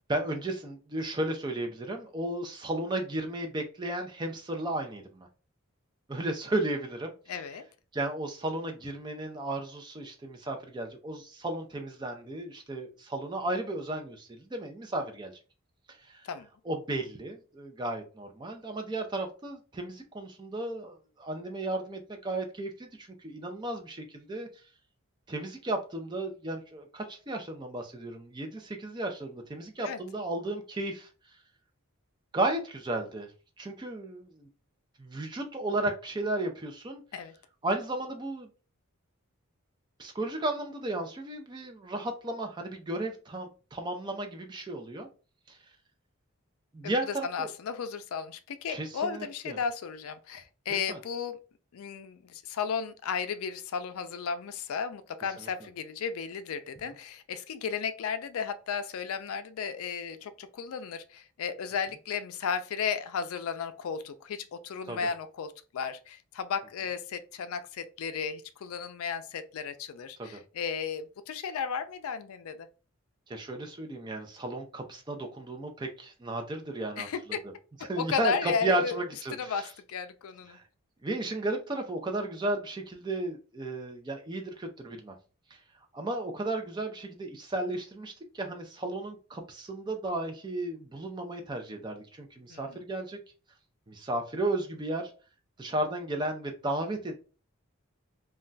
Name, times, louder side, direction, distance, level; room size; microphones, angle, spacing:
voice 1, 0.1-5.3 6.1-7.4 7.9-15.3 15.9-16.3 16.7-24.5 25.3-31.1 32.3-33.3 33.6-34.5 35.0-37.0 37.6-38.5 40.0-45.1 45.5-45.6 46.7-47.5 48.7-49.6 50.9-51.0 64.9-65.1 70.2-70.4 73.3-77.1 77.8-79.7 80.5-80.6 81.0-85.1 85.5-85.6 85.9-93.2 93.9-95.1 95.6-97.2, right 2 dB, 20° right, 0.4 m, -34 dB
voice 2, 7.3-7.7 16.2-16.5 29.8-30.0 37.1-37.3 47.1-51.4 51.7-72.7 77.0-77.4 77.8-79.0 79.3-80.6 92.5-92.8, left 6 dB, 75° left, 0.4 m, -34 dB
2.2 x 2.2 x 3.8 m
head